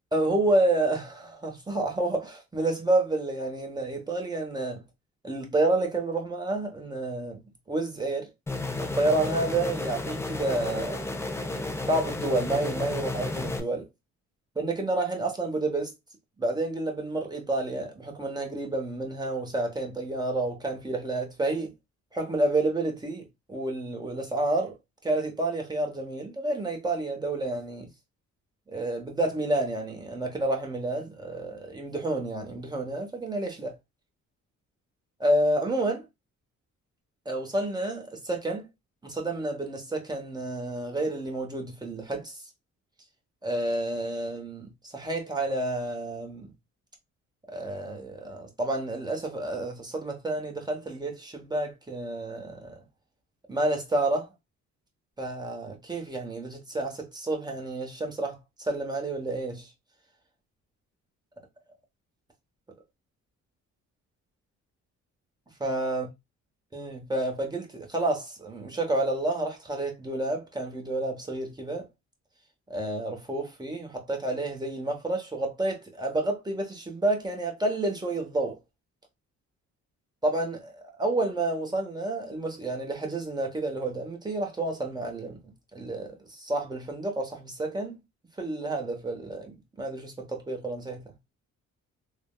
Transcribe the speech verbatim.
هو صح، هو من الأسباب اللي يعني إن إيطاليا إن الطيران اللي كان بنروح معاه إن ويز إير. الطيران هذا يعطيك كذا بعض الدول، ما ي- ما يروح على كل الدول. كنا كنا رايحين أصلا بودابست، بعدين قلنا بنمر إيطاليا بحكم إنها قريبة منها وساعتين طيارة وكان في رحلات، فهي بحكم الافيلابيلتي والأسعار كانت إيطاليا خيار جميل. غير إن إيطاليا دولة يعني آه، بالذات ميلان، يعني أنا كنا رايحين ميلان آه، يمدحون يعني يمدحونها، فقلنا ليش لا. آه، عموما آه، وصلنا السكن، انصدمنا بأن السكن آه، غير اللي موجود في الحجز. آم، صحيت على آه، طبعا للأسف آه، في الصدمة الثانية دخلت لقيت الشباك آه، ما له ستارة. فكيف يعني إذا جت الساعة ستة الصبح يعني الشمس راح تسلم علي ولا إيش؟ ف... إيه، ف... فقلت خلاص شكوا على الله، رحت خذيت دولاب، كان في دولاب صغير كذا آه، رفوف فيه، وحطيت عليه زي المفرش وغطيت، بغطي بس الشباك يعني أقلل شوي الضوء. طبعا اول ما وصلنا المس... يعني اللي حجزنا كذا اللي هو دعمتي، راح تواصل مع ال... ال- صاحب الفندق او صاحب السكن في ال... هذا في ال... ما ادري شو اسم التطبيق والله نسيته.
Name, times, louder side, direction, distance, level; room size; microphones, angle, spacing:
voice 1, 0.1-4.8 5.2-7.4 7.7-8.3 8.8-13.9 14.6-15.9 16.4-21.7 22.1-24.8 25.0-27.9 28.7-33.8 35.2-36.0 37.3-38.7 39.0-42.4 43.4-46.5 47.5-52.8 53.5-54.3 55.2-59.7 65.6-66.1 66.7-71.9 72.7-78.6 80.2-85.4 85.7-88.0 88.4-91.0, right 2 dB, 15° right, 0.9 m, -29 dB
sound 1, 8.5-13.6, left 2 dB, 10° left, 0.4 m, -32 dB
3.3 x 2.1 x 2.2 m
cardioid pair, 90°, 30 cm